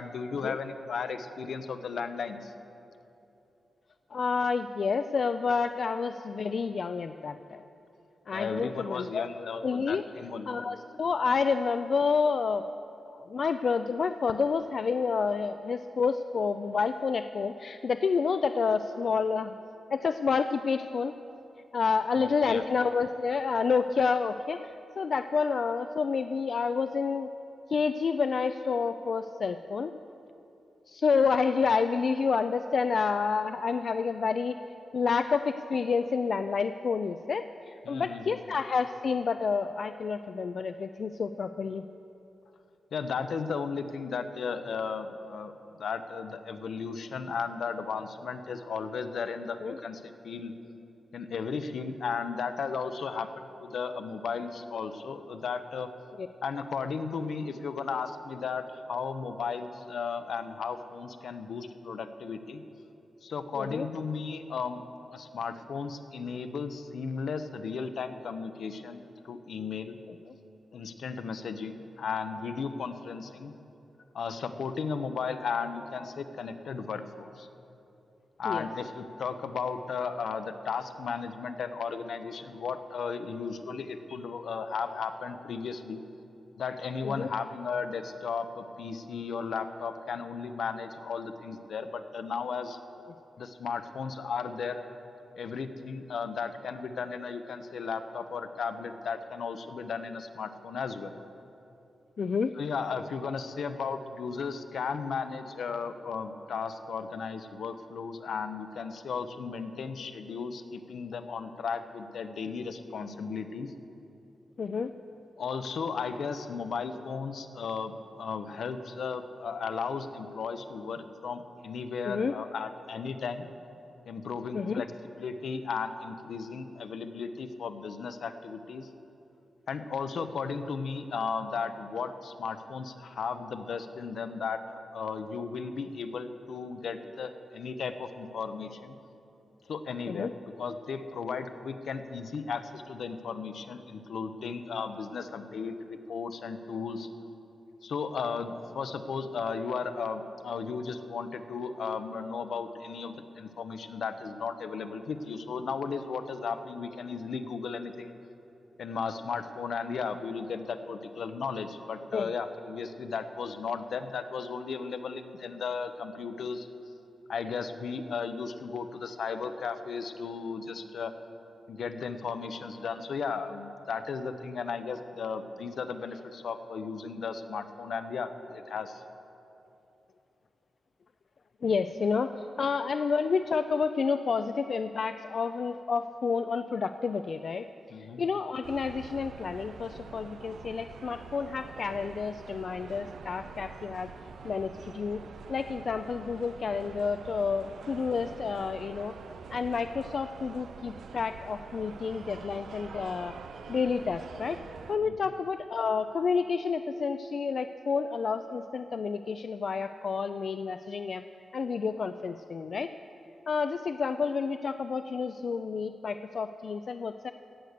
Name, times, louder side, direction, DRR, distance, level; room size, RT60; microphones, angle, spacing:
voice 1, 0.0-2.5 8.3-10.5 22.2-22.6 37.8-38.4 42.9-45.5 45.8-50.5 51.1-53.3 53.6-55.9 56.4-62.6 63.2-64.8 65.1-70.0 70.7-73.5 74.1-77.5 78.4-86.0 86.6-92.8 93.4-94.8 95.4-101.1 102.6-113.7 115.4-123.5 124.1-124.9 125.2-128.9 129.7-139.0 139.7-140.3 140.6-147.1 147.8-158.1 158.8-166.7 167.3-171.1 171.7-179.0 187.9-188.2 205.0-205.2, left 5 dB, 70° left, 9 dB, 0.7 m, -35 dB
voice 2, 4.1-7.6 8.3-9.2 9.6-10.0 10.5-12.6 13.1-19.5 19.9-21.1 21.7-27.3 27.7-29.9 30.9-34.6 34.9-41.8 49.6-49.8 56.2-56.3 63.5-63.9 78.5-78.7 87.0-87.3 102.2-102.5 114.6-114.9 122.1-122.3 124.5-124.8 140.1-140.3 162.1-162.3 181.6-182.3 182.6-187.6 188.2-194.1 194.4-195.2 195.5-199.1 199.5-203.3 203.7-204.6 204.9-211.2 211.5-212.9 213.5-217.3, left 5 dB, 50° left, 9 dB, 0.3 m, -29 dB
sound 1, 188.6-205.0, right 5 dB, 75° right, 0.6 m, -46 dB
16.5 x 6.7 x 8.0 m, 2.8 s
wide cardioid pair, 170°, 0 cm